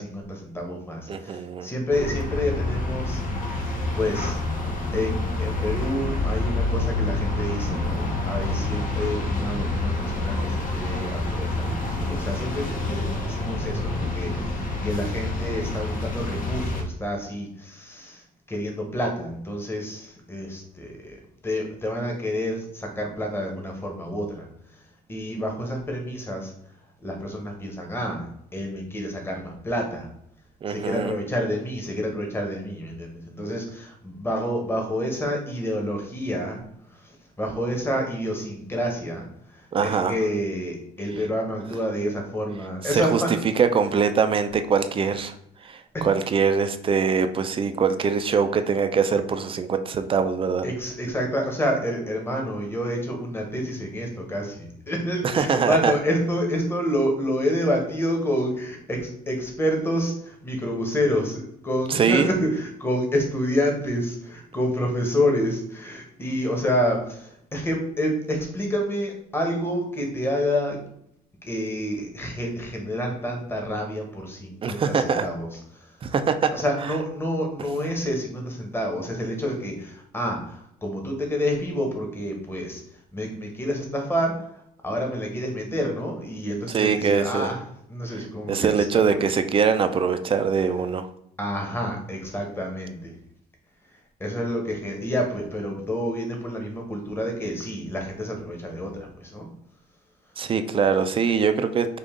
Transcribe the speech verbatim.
cincuenta centavos más. Uh-huh. Siempre, siempre tenemos, pues, en, en Perú hay una cosa que la gente dice, ¿no? Hay siempre una, una persona que se quiere aprovechar. O sea, siempre decimos eso, ¿no? que, que la gente está buscando recursos, está así queriendo plata. Entonces, este, te, te van a querer sacar plata de alguna forma u otra. Y bajo esas premisas, las personas piensan, ah, él me quiere sacar más plata, se uh-huh. quiere aprovechar de mí, se quiere aprovechar de mí, ¿me entiendes? Entonces, bajo, bajo esa ideología, bajo esa idiosincrasia, es que el peruano actúa de esa forma. Se esa justifica forma... completamente cualquier, cualquier, este, pues sí, cualquier show que tenga que hacer por sus cincuenta centavos, ¿verdad? Ex- exacto, o sea, her- hermano, yo he hecho una tesis en esto casi. Bueno, esto, esto lo, lo he debatido con ex, expertos microbuseros, con, ¿sí? con estudiantes, con profesores, y o sea, es que, eh, explícame algo que te haga que gen- generar tanta rabia por cincuenta centavos. O sea, no, no, no es el cincuenta centavos, es el hecho de que, ah, como tú te quedes vivo porque pues me, me quieres estafar, ahora me la quieres meter, ¿no? Y entonces sí, que dices, ah, no sé cómo es el hecho de que se quieran aprovechar de uno. Ajá, exactamente. Eso es lo que... Ya, pues, pero todo viene por la misma cultura de que sí, la gente se aprovecha de otra, pues, ¿no? Sí, claro, sí, yo creo que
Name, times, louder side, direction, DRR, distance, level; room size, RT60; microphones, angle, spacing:
voice 1, 0.0-3.2 3.5-4.4 4.9-24.5 25.1-26.5 27.0-28.2 28.5-30.1 30.7-36.6 37.0-39.3 39.5-43.3 45.9-46.1 50.6-70.8 71.4-75.6 76.5-82.8 83.1-84.5 84.8-87.6 87.9-89.2 91.4-93.1 94.2-99.5, equal, 15° left, 1 dB, 1.2 m, -28 dB
voice 2, 1.1-1.7 30.6-31.1 39.7-40.1 42.8-43.2 43.6-45.3 45.6-50.7 55.2-55.9 61.9-62.3 74.6-75.3 76.0-76.5 86.7-87.5 88.5-91.1 100.4-102.0, right 6 dB, 30° right, 9 dB, 0.4 m, -23 dB
sound 1, 1.9-16.8, left 2 dB, 50° left, 1.1 m, -27 dB
5.3 x 2.4 x 3.7 m, 0.73 s
cardioid pair, 110°, 17 cm